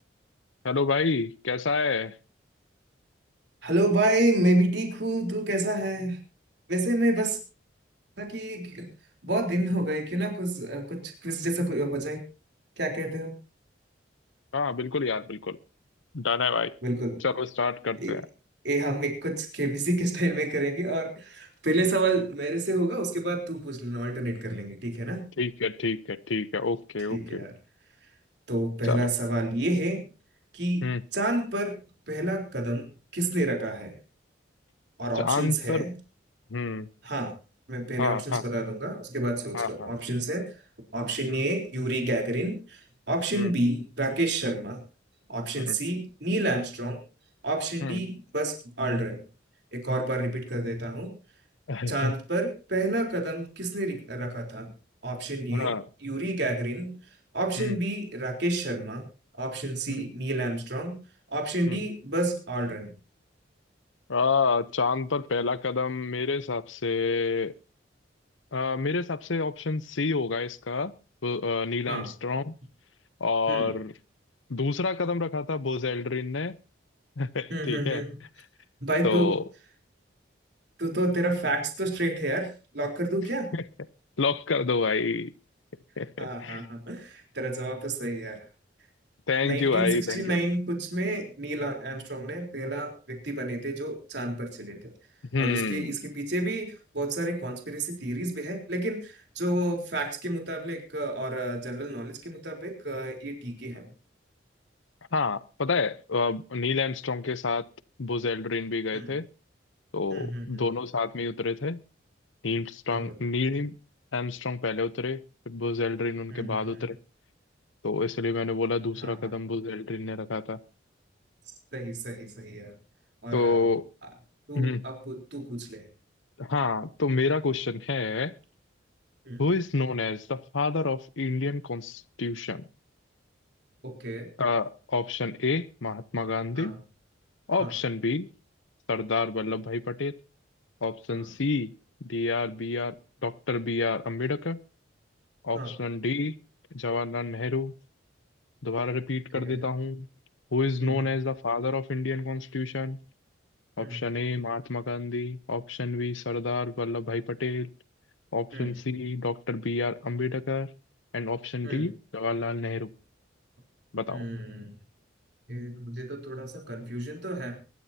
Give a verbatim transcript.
Hello भाई। कैसा है? हेलो भाई, मैं भी ठीक हूँ। तू कैसा है? वैसे मैं बस था कि बहुत दिन हो गए, क्यों ना कुछ कुछ क्विज जैसा कोई हो जाए। क्या कहते हो? हाँ बिल्कुल यार, बिल्कुल। डन है भाई। बिल्कुल। चलो स्टार्ट करते हैं। ये, ये हम एक कुछ केबीसी के स्टाइल में करेंगे, और पहले सवाल मेरे से होगा, उसके बाद तू पूछ लेना, ऑल्टरनेट कर लेंगे, ठीक है ना? ठीक है, ठीक है, ठीक है, ओके ठीक है ओके। यार। तो पहला चलो। सवाल ये है कि हम्म। चांद पर पहला कदम किसने रखा है? और चांद ऑप्शंस है। पर। हम्म। हाँ, मैं पहले हाँ ऑप्शंस हाँ बता दूंगा, उसके बाद सोच हाँ लो। हाँ ऑप्शंस है। Option A Yuri Gagarin, option hmm B Rakesh Sharma, option hmm C Neil Armstrong, option D हम्म बस aldrin। एक और बार रिपीट कर देता हूँ। चांद पर पहला कदम किसने रि- रखा था? ऑप्शन ए हाँ। यूरी गैगरिन, ऑप्शन हम्म B Rakesh Sharma, option C हम्म नील आर्मस्ट्रॉन्ग, ऑप्शन डी हम्म। बस aldrin। आ, चांद पर पहला कदम मेरे हिसाब से आ, मेरे हिसाब से ऑप्शन सी होगा इसका। तो, आ, नील हाँ। आर्मस्ट्रॉन्ग। और हम्म दूसरा कदम रखा था बोज एल्ड्रिन ने। हम्म ठीक हम्म है। हम्म। भाई तो तू तू तो तेरा फैक्ट्स तो स्ट्रेट है यार। लॉक कर दूं क्या? लॉक कर दो भाई। हाँ हाँ हाँ, तेरा जवाब तो सही है यार। थैंक यू भाई, thank you. Nineteen sixty nine कुछ में नील आर्मस्ट्रॉन्ग ने पहला व्यक्ति बने थे जो चांद पर चले थे। और उसके हम्म इसके पीछे भी बहुत सारे कॉन्स्पिरेसी थीरीज भी है, लेकिन जो फैक्ट्स के मुताबिक और जनरल नॉलेज के मुताबिक ये ठीक ही है। हाँ पता है, अ, नील आर्मस्ट्रॉन्ग के साथ बुज एल्ड्रिन भी गए थे। हम्म हम्म तो हम्म हम्म, दोनों साथ में ही उतरे थे। नील स्ट्रॉन्ग बिल्कुल। नील आर्मस्ट्रॉन्ग पहले उतरे, फिर बुज एल्ड्रिन उनके हम्म बाद हम्म उतरे। हम्म, तो इसलिए मैंने बोला दूसरा हाँ हाँ, कदम बुज एल्ड्रिन ने रखा था। सही सही सही यार। और तो अ, तू हम्म, अब तू पूछ ले। हाँ तो मेरा क्वेश्चन है, who hmm, is known as the father of Indian constitution? Okay. Option A Mahatma Gandhi, हाँ हाँ ऑप्शन बी सरदार वल्लभ भाई पटेल, ऑप्शन हाँ C D R B are doctor B are Ambedkar, हाँ। Option D Jawaharlal Nehru. दोबारा रिपीट कर ओके। देता हूँ। Who is known hmm as the father of Indian constitution? Hmm option A Mahatma Gandhi, option B Sardar Vallabh भाई Patel, option hmm C doctor B are Ambedkar and option D हम्म जवाहरलाल नेहरू। बताओ। हम्म। ये मुझे तो थोड़ा सा कंफ्यूजन तो है।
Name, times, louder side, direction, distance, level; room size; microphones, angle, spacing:
voice 1, 0.6-2.1 14.5-15.6 16.1-16.7 17.2-18.2 25.4-27.4 28.8-29.1 30.8-31.0 35.2-35.9 36.5-36.9 38.0-38.4 39.5-39.9 43.3-43.5 45.6-45.8 47.8-48.0 51.7-52.1 55.5-55.8 57.6-57.8 59.9-60.1 61.7-61.8 64.1-67.6 68.5-70.9 71.2-72.5 73.2-73.9 74.5-76.6 77.2-78.0 79.0-79.4 83.5-83.6 84.2-85.3 86.0-86.7 89.3-90.4 95.3-95.9 105.1-107.7 108.0-109.3 109.9-111.8 112.4-113.7 114.1-115.2 115.5-117.0 117.8-120.6 123.3-123.8 124.5-124.8 126.4-128.3 129.4-132.6 134.4-136.7 137.5-138.3 138.9-140.2 140.8-141.7 142.0-144.6 145.4-146.3 146.7-147.7 148.6-150.1 150.5-153.0 153.8-157.7 158.3-160.7 161.1-162.9 163.9-164.2, left 4 dB, 90° left, 0.8 m, -28 dB
voice 2, 3.6-6.2 6.7-7.4 8.2-8.9 9.2-12.2 12.8-13.3 16.8-17.2 18.0-18.2 18.6-25.2 27.1-27.5 28.5-30.0 30.5-30.9 31.1-31.8 32.1-34.0 35.0-35.9 37.0-37.3 37.7-40.5 40.9-42.8 43.1-44.8 45.3-47.0 47.4-49.2 49.7-51.1 51.9-54.7 55.0-55.7 56.0-56.9 57.3-59.1 59.4-61.0 61.3-62.9 71.9-72.1 73.5-73.7 77.5-78.2 78.8-79.3 80.8-83.5 86.2-88.4 89.4-94.8 95.4-103.9 108.9-109.1 110.1-110.6 112.9-113.0 116.3-116.6 119.0-119.3 121.7-122.7 123.2-123.6 124.5-125.8 129.3-129.4 133.8-134.3 136.6-136.7 137.6-137.7 141.1-141.3 145.5-145.7 149.5-149.6 150.8-150.9 153.8-154.0 158.5-158.7 161.6-161.9 164.1-164.7 165.5-167.6, right 1 dB, 60° right, 3.9 m, -29 dB
23.5 x 12.5 x 2.9 m
head